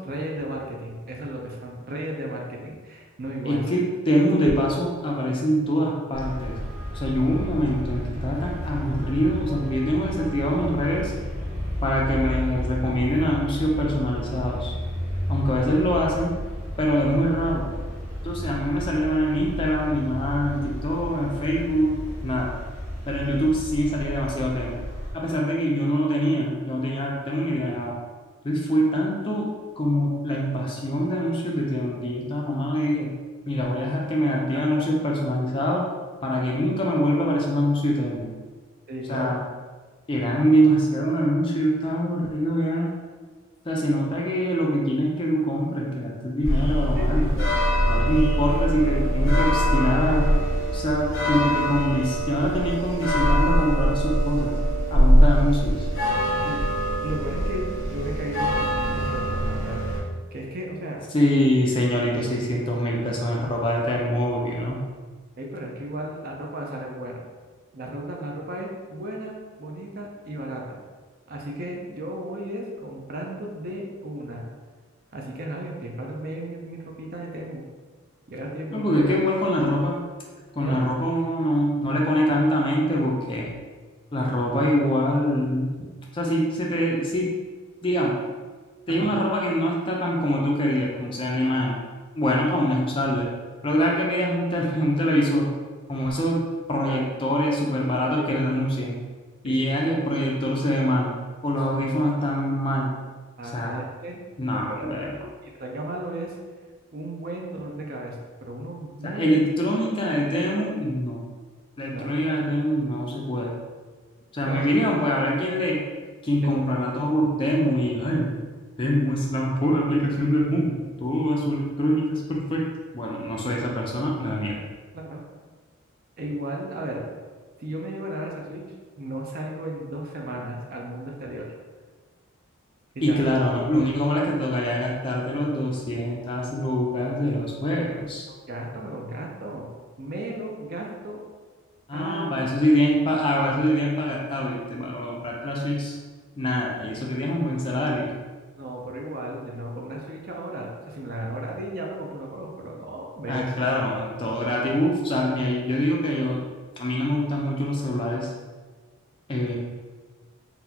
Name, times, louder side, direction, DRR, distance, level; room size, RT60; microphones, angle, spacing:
voice 1, 0.0-3.6 34.8-34.9 38.9-39.4 46.9-47.6 51.0-51.2 56.4-59.8 60.3-61.0 65.4-67.2 67.7-70.6 71.3-74.5 75.1-77.7 78.3-79.2 80.6-80.8 88.9-89.1 91.4-91.5 96.8-97.0 98.2-98.3 99.4-99.7 103.4-104.2 104.5-104.9 105.2-106.3 106.9-109.4 111.9-112.1 114.4-114.7 116.4-116.6 124.9-125.2 126.2-127.0 127.6-128.6 129.0-131.5 132.9-133.3 138.5-139.7 140.0-141.2 141.9-142.3 148.6-153.4, right 1 dB, 45° right, 0 dB, 0.5 m, -34 dB
voice 2, 3.5-6.6 7.0-11.1 11.8-14.7 15.3-16.3 16.8-17.7 18.2-22.5 23.1-24.8 25.1-28.0 28.4-29.5 29.8-33.1 33.5-35.8 36.2-38.3 39.1-39.4 40.1-42.9 43.6-47.3 47.9-50.3 50.7-54.6 54.9-55.9 61.1-64.8 78.7-80.0 80.5-83.5 84.1-85.7 86.1-87.3 87.8-88.2 88.9-91.8 92.2-93.3 93.6-95.5 95.9-96.4 96.7-98.9 99.4-101.2 101.4-102.9 103.5-103.7 104.4-105.2 109.0-111.2 111.8-113.5 114.3-115.8 116.2-118.4 118.8-124.6 133.0-138.3 141.9-146.0 146.4-148.1 153.3-156.4 156.8-158.3 159.3-159.6, equal, 25° left, -1 dB, 0.4 m, -24 dB
Traffic noise roadway noise, 6.1-25.1, equal, 5° right, 0.8 m, -32 dB
sound 1, 46.4-60.0, equal, 75° left, 0.9 m, -22 dB
4.0 x 2.3 x 2.8 m, 1.4 s
head